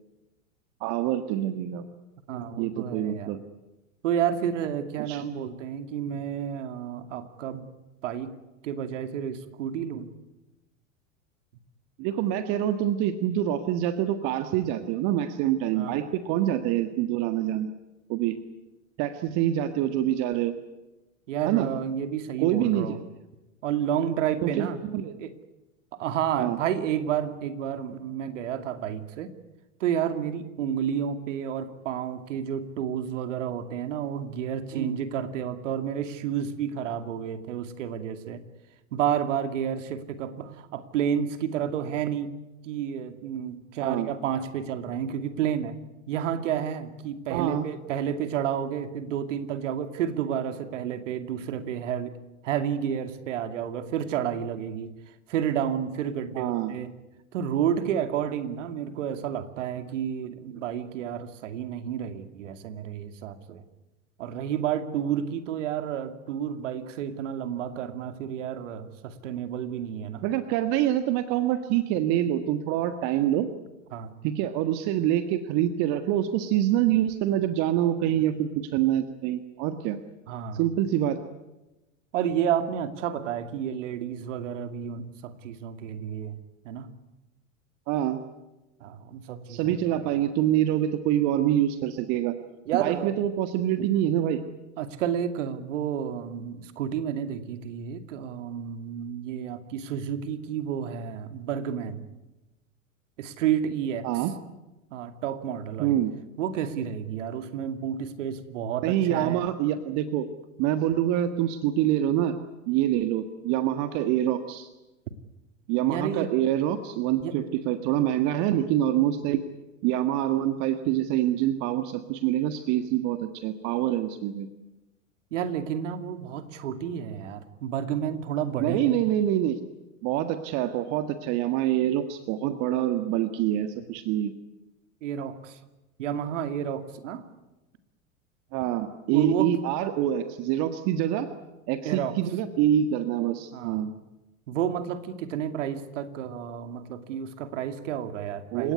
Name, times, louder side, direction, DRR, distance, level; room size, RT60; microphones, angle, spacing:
voice 1, 0.8-1.8 2.6-3.4 5.0-5.2 12.0-17.7 18.1-18.4 19.0-20.5 21.4-21.7 22.4-23.0 24.4-25.1 26.4-26.6 34.7-34.9 43.8-44.1 47.3-47.7 56.3-56.7 70.2-73.5 74.2-80.0 80.5-81.2 87.9-88.2 89.5-92.4 92.7-94.4 104.0-104.4 105.8-106.2 108.8-110.3 110.6-112.4 112.7-114.7 115.7-119.4 119.8-124.5 128.6-129.6 130.0-134.3 138.5-141.3 141.7-143.9 148.5-148.7, right 12 dB, 45° right, 9 dB, 1.7 m, -26 dB
voice 2, 2.3-3.4 4.0-7.7 8.0-8.3 8.6-10.1 15.7-16.0 21.3-23.0 23.6-24.8 25.2-25.3 26.0-29.3 29.8-38.4 38.9-42.3 42.6-45.8 46.1-52.2 52.4-54.9 55.3-56.9 57.3-63.6 64.2-70.2 73.9-74.1 80.3-80.6 82.1-86.4 86.6-86.9 88.8-90.0 92.7-93.2 93.8-93.9 94.8-102.0 103.2-104.2 104.9-106.0 106.4-109.4 115.9-116.3 117.2-117.4 125.3-129.0 135.0-135.6 136.0-137.3 139.1-139.5 141.8-142.2 143.5-143.9 144.5-148.7, right 9 dB, 60° right, 9 dB, 2.6 m, -30 dB
29.5 x 17.5 x 9.6 m, 1.0 s
figure-of-eight pair, 95°, 41 cm